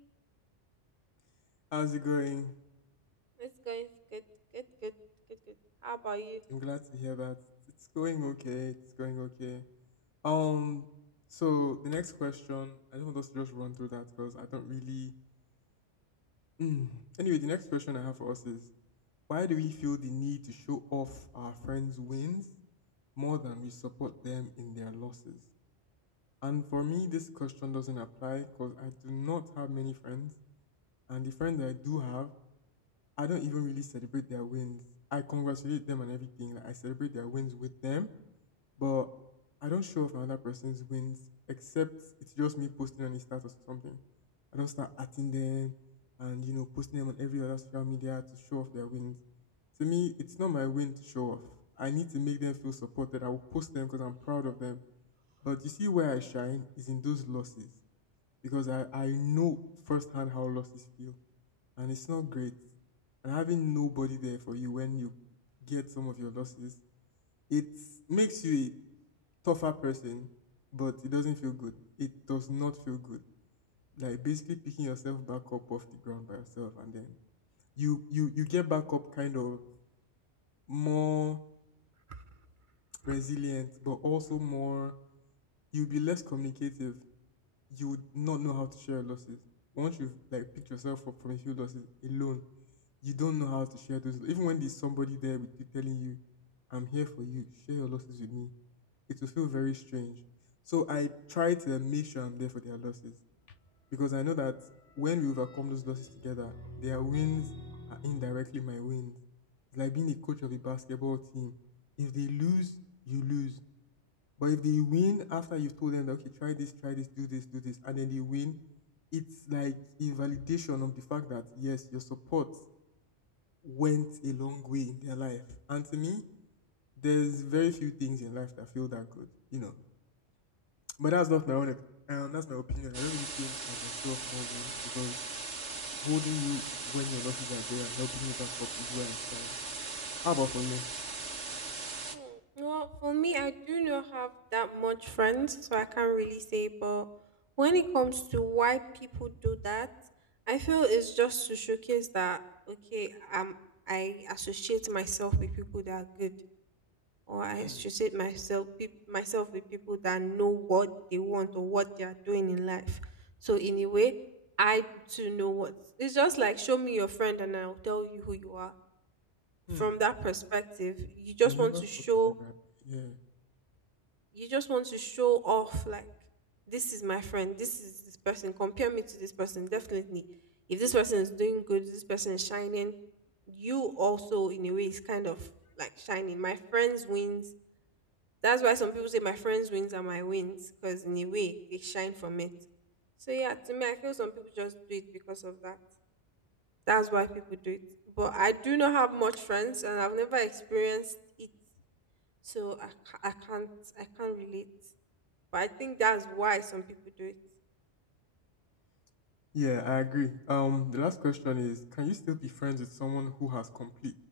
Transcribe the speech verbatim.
How's it going? It's going good, good, good, good, good. How about you? I'm glad to hear that. It's going okay. It's going okay. Um, so the next question, I don't want us to just run through that because I don't really. Mm. Anyway, the next question I have for us is, why do we feel the need to show off our friends' wins more than we support them in their losses? And for me, this question doesn't apply because I do not have many friends, and the friends that I do have, I don't even really celebrate their wins. I congratulate them and everything. Like I celebrate their wins with them, but I don't show off another person's wins except it's just me posting on his status or something. I don't start atting them and you know posting them on every other social media to show off their wins. To me, it's not my win to show off. I need to make them feel supported. I will post them because I'm proud of them. But you see where I shine is in those losses because I, I know firsthand how losses feel and it's not great. And having nobody there for you when you get some of your losses, it makes you a tougher person, but it doesn't feel good. It does not feel good. Like basically picking yourself back up off the ground by yourself, and then you you you get back up kind of more resilient, but also more you'll be less communicative. You would not know how to share losses. Once you've like picked yourself up from a few losses alone, you don't know how to share those. Even when there's somebody there with you telling you, I'm here for you, share your losses with me, it will feel very strange. So I try to make sure I'm there for their losses. Because I know that when we overcome those losses together, their wins are indirectly my wins. It's like being a coach of a basketball team. If they lose, you lose. But if they win after you've told them that okay, try this, try this, do this, do this, and then they win, it's like a validation of the fact that yes, your support went a long way in their life. And to me, there's very few things in life that feel that good, you know. But that's not my own. Um, that's my opinion. I don't really think I can show off more than because holding you when your losses are there and helping you back up is where I stand. How about for you? Well, for me, I do not have that much friends, so I can't really say. But when it comes to why people do that, I feel it's just to showcase that okay, um, I associate myself with people that are good, or I associate myself peop myself with people that know what they want or what they are doing in life. So in a way, I too know what it's just like. Show me your friend, and I'll tell you who you are. From Hmm. that perspective, you I just want never to thought of it like show that. Yeah. you just want to show off like this is my friend, this is this person, compare me to this person. Definitely if this person is doing good, this person is shining, you also in a way is kind of like shining. My friends wins, that's why some people say my friends wins are my wins, because in a way they shine from it. So yeah, to me I feel some people just do it because of that. That's why people do it, but I do not have much friends and I've never experienced it, so I, ca- I can't I can't relate. But I think that's why some people do it. Yeah, I agree. Um, the last question is: can you still be friends with someone who has complete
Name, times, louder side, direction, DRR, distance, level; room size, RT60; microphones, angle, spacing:
voice 1, 1.7-2.5 6.5-7.4 7.9-9.6 10.2-10.9 11.3-15.1 16.6-18.7 19.3-22.4 23.2-25.4 26.4-30.3 31.1-32.3 33.2-34.8 35.1-38.1 38.8-39.1 39.6-41.2 41.7-41.9 42.4-43.4 43.7-44.0 44.5-45.7 46.2-48.2 48.5-49.1 49.8-50.1 50.4-51.4 51.8-54.8 55.4-57.7 58.4-59.6 59.9-61.1 61.8-62.5 63.2-65.1 65.6-66.7 67.5-67.7 68.1-68.7 69.4-70.3 70.7-71.7 72.0-73.2 74.0-77.1 77.8-79.6 80.7-81.4 83.1-84.9 85.7-87.0 87.7-89.4 89.7-92.4 93.0-95.5 95.7-96.2 96.7-98.5 99.2-100.2 100.7-103.2 103.9-104.5 105.0-107.5 108.0-109.2 109.7-111.5 112.0-112.7 113.1-113.6 114.4-118.5 119.1-122.5 123.6-125.4 125.7-126.2 127.0-129.8 131.0-131.7 132.1-135.2 136.0-139.5 140.2-140.8 157.5-157.9 169.7-169.9 171.4-171.8 172.4-172.5 172.8-173.2 209.5-214.1, left 6 dB, 85° left, 11 dB, 1.7 m, -34 dB
voice 2, 3.4-4.2 4.5-4.9 5.8-6.4 142.1-147.0 147.6-149.9 150.5-152.4 152.7-153.5 153.9-156.3 157.3-163.0 163.4-164.1 164.6-165.7 166.0-168.7 169.7-172.3 174.3-176.0 176.7-178.0 178.3-180.2 180.7-183.0 183.5-185.4 185.8-187.4 188.4-190.6 190.8-192.5 193.3-195.0 195.3-195.8 196.9-197.8 198.2-201.0 201.4-201.5 202.5-203.7 204.0-204.6 205.5-206.8 207.2-207.3, right 4 dB, 45° right, 12 dB, 1.3 m, -31 dB
sound 1, 104.5-108.4, equal, 30° right, 4.4 m, -47 dB
sound 2, 132.9-142.2, right 3 dB, 75° right, 2.5 m, -39 dB
26.0 x 16.5 x 9.8 m, 0.89 s
omnidirectional pair, 1.2 m